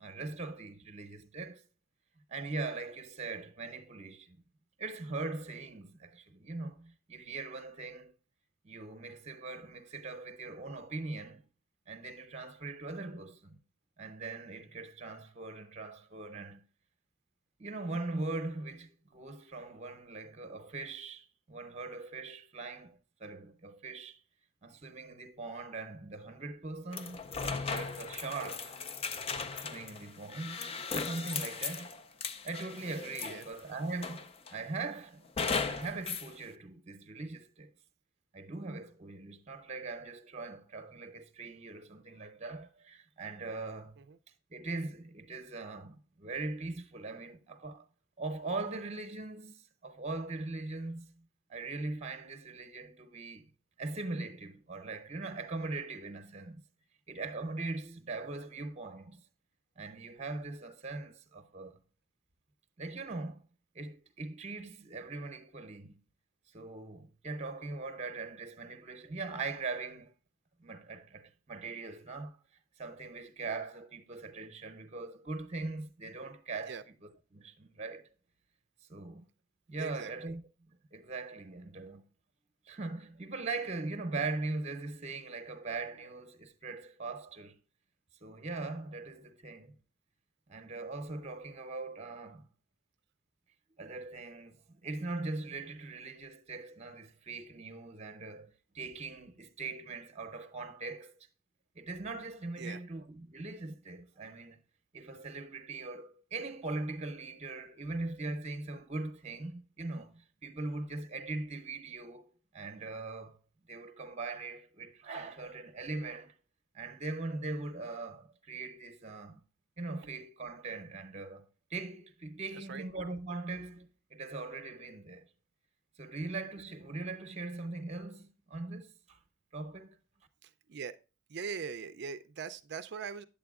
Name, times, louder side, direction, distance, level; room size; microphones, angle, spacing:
voice 1, 0.0-1.6 2.3-4.4 4.8-8.1 8.6-11.4 11.9-13.6 14.0-16.6 17.6-24.2 24.6-28.8 29.5-31.9 32.4-35.3 35.7-37.7 38.3-44.0 44.5-47.9 48.2-53.5 53.8-56.6 57.1-59.2 59.8-61.8 62.8-63.5 63.7-66.0 66.5-70.1 70.6-72.4 72.8-78.1 78.9-79.2 79.7-80.5 80.9-82.0 82.7-87.6 88.2-89.7 90.5-92.5 93.8-101.1 101.7-104.6 104.9-113.4 113.7-116.3 116.7-119.4 119.8-125.2 126.0-129.2 129.5-130.0, right 3 dB, 30° right, 0.7 m, -41 dB
sound 1, 26.9-33.6 34.0-34.6 35.4-36.3, left 5 dB, 30° left, 0.4 m, -37 dB
voice 2, 79.8-80.1 102.6-102.8 122.5-122.8 130.4-131.0 131.3-133.2, right 6 dB, 55° right, 0.4 m, -41 dB
8.6 x 7.8 x 2.3 m
head